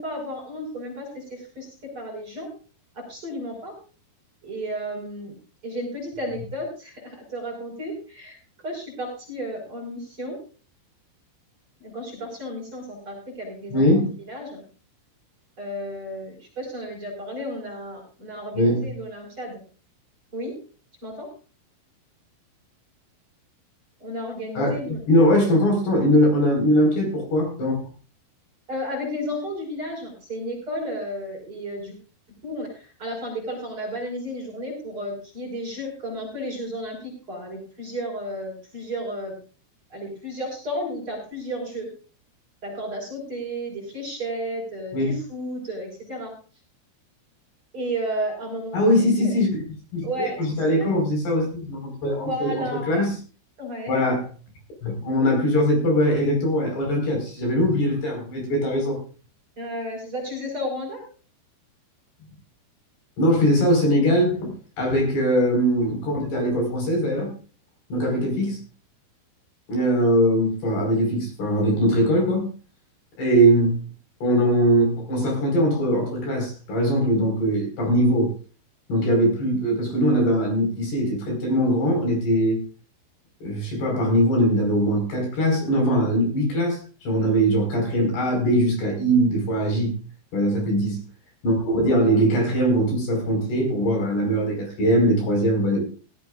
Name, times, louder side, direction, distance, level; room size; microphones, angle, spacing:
voice 1, 0.0-2.5 3.0-3.8 4.4-5.4 5.6-8.4 8.6-10.4 11.8-14.6 15.6-19.6 20.3-20.5 21.0-21.3 24.0-25.0 28.7-32.0 32.4-39.4 39.9-41.9 42.6-46.3 47.7-49.3 50.0-50.9 52.0-52.9 53.6-54.0 59.6-61.0 65.1-65.2, equal, 25° right, 5.6 m, -33 dB
voice 2, 13.7-14.1 18.6-18.9 24.6-27.7 44.9-45.1 48.7-49.6 49.9-50.2 50.6-52.5 52.9-53.1 53.9-54.3 54.8-59.0 63.2-67.3 67.9-68.6 69.7-72.4 73.2-73.8 74.2-78.3 78.9-82.6 83.4-90.0 90.3-91.0 91.4-95.8, equal, 50° left, 6.6 m, -21 dB
16.5 x 15.5 x 2.5 m
omnidirectional pair, 5.9 m